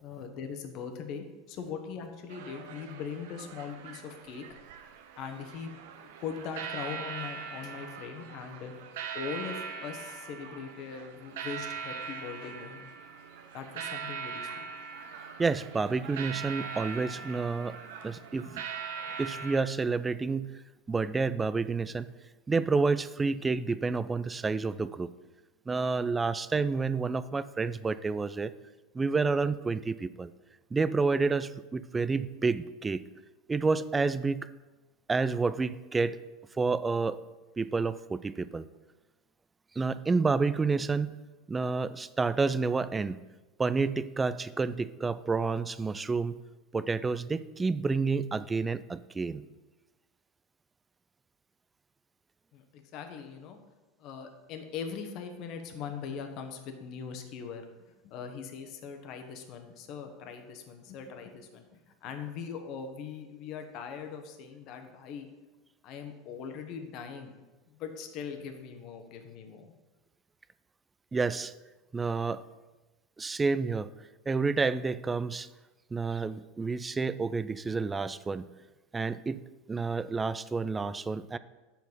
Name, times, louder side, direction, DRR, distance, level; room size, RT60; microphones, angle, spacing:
voice 1, 0.0-4.4 5.2-5.7 6.0-8.7 9.1-9.6 9.8-12.9 13.5-14.7 52.5-52.6 52.9-53.6 54.0-57.6 58.0-61.6 62.0-65.3 65.8-67.3 67.7-69.7, left 6 dB, 50° left, 6 dB, 1.1 m, -40 dB
sound 1, 2.3-19.6, right 6 dB, 65° right, 0.7 m, -41 dB
voice 2, 15.4-17.8 18.0-18.6 19.2-22.1 22.5-25.1 25.7-28.5 28.9-30.3 30.7-33.0 33.5-34.5 35.1-36.2 36.5-37.2 37.6-38.7 39.7-41.2 41.5-43.2 43.6-46.4 46.7-49.5 71.1-71.5 71.9-72.4 73.2-73.9 74.3-75.5 75.9-78.5 78.9-79.4 79.7-81.4, right 4 dB, 20° right, 15 dB, 0.3 m, -29 dB
7.2 x 4.5 x 5.5 m, 1.2 s
hypercardioid pair, 80°, 0 cm